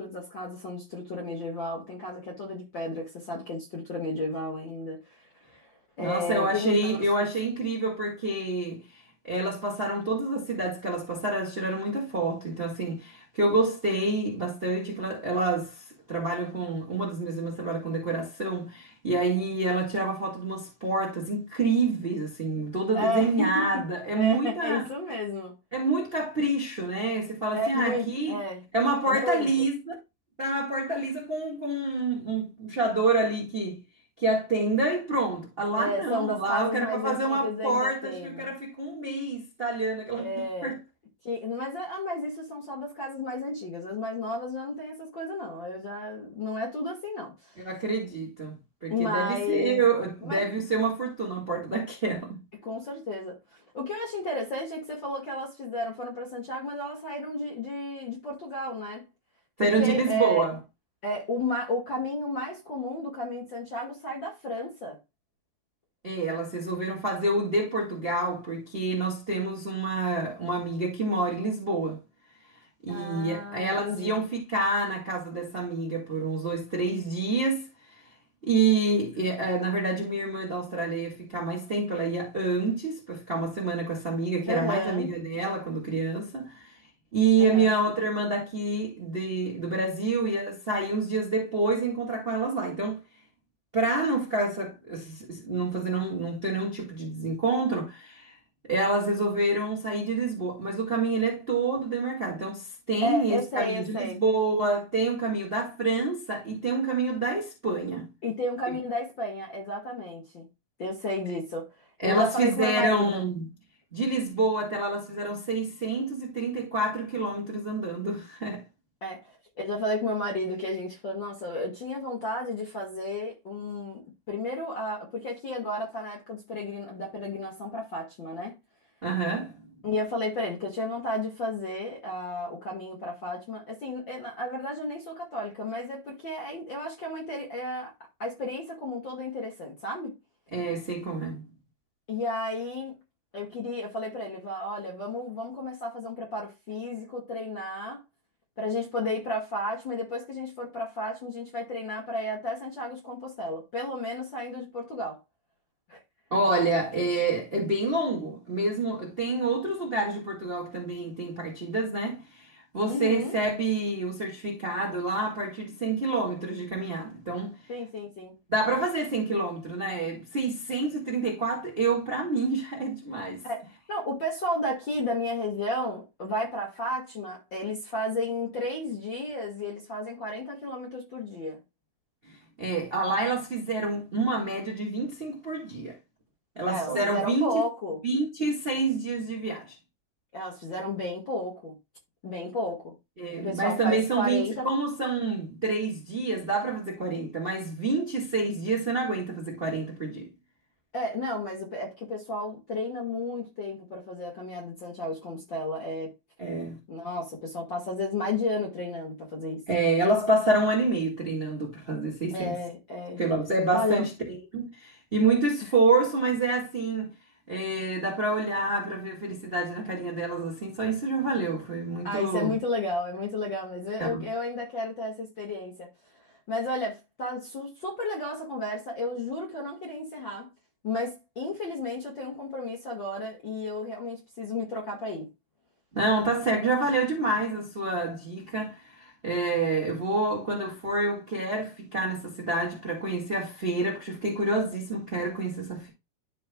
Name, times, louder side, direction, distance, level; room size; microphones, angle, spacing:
voice 1, 0.0-5.2 5.5-5.7 6.0-7.3 22.9-23.7 24.1-25.6 27.5-28.7 29.1-29.6 35.8-38.5 40.1-40.8 41.2-47.6 48.9-49.8 50.3-50.5 52.6-53.4 53.7-59.0 59.6-60.5 61.0-65.0 72.9-74.2 84.5-85.1 87.4-87.8 103.0-104.2 108.2-110.5 110.8-111.7 112.0-113.3 119.0-128.6 129.8-137.9 138.2-140.2 142.1-142.9 143.3-148.0 148.6-155.2 155.9-156.0 162.8-163.4 167.7-168.4 173.4-181.6 186.7-188.0 190.3-191.8 192.2-192.9 193.4-194.7 200.9-206.1 206.9-209.6 212.3-213.2 213.7-214.1 222.0-225.9 226.3-230.5 230.8-235.3, left 2 dB, 45° left, 1.7 m, -32 dB
voice 2, 6.0-15.8 16.1-24.9 25.7-28.4 28.7-29.9 30.4-33.8 34.2-40.8 47.6-48.5 48.8-52.4 59.6-60.6 66.0-72.0 72.8-77.7 78.4-86.8 87.1-93.0 93.7-98.3 98.7-108.1 108.7-108.8 112.0-113.5 113.9-118.6 129.0-129.7 140.5-141.4 156.3-167.6 168.5-173.4 182.3-186.0 186.5-187.6 188.0-189.7 193.2-200.3 206.4-206.8 209.7-212.6 213.2-217.1 217.5-222.5 224.0-224.2 235.9-245.9, right 3 dB, 40° right, 0.8 m, -28 dB
12.5 x 4.3 x 2.3 m
omnidirectional pair, 4.4 m